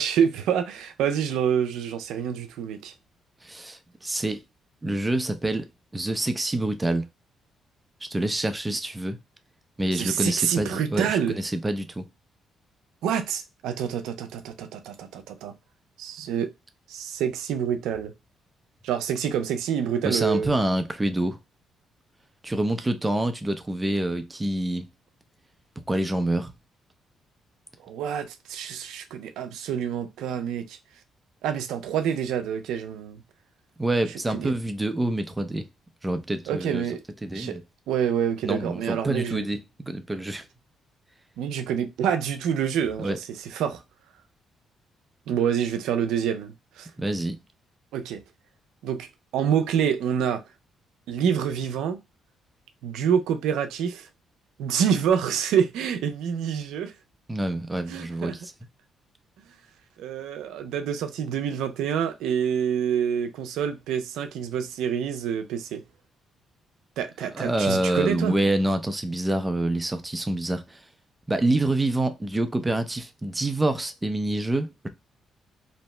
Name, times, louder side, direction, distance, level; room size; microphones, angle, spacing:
voice 1, 0.0-2.9 9.9-11.4 13.0-15.5 16.0-16.5 16.9-18.1 18.8-20.5 27.8-30.8 31.4-33.2 34.0-34.5 36.5-37.0 37.3-37.6 37.9-39.5 41.4-43.8 45.3-46.9 47.9-48.2 48.8-50.4 51.1-52.0 52.8-54.1 54.6-56.9 57.9-58.4 60.0-65.8 67.0-68.4, right 8 dB, 90° right, 0.5 m, -27 dB
voice 2, 3.4-4.4 4.8-5.7 5.9-7.0 8.0-9.2 9.8-12.1 20.0-21.4 22.4-24.9 25.9-26.5 33.8-35.7 36.0-36.9 37.2-37.6 38.4-40.4 43.0-43.2 47.0-47.4 57.3-58.5 67.3-70.8 71.3-74.9, right 1 dB, 15° right, 0.5 m, -27 dB
2.7 x 2.1 x 3.1 m
cardioid pair, 90°, 0 cm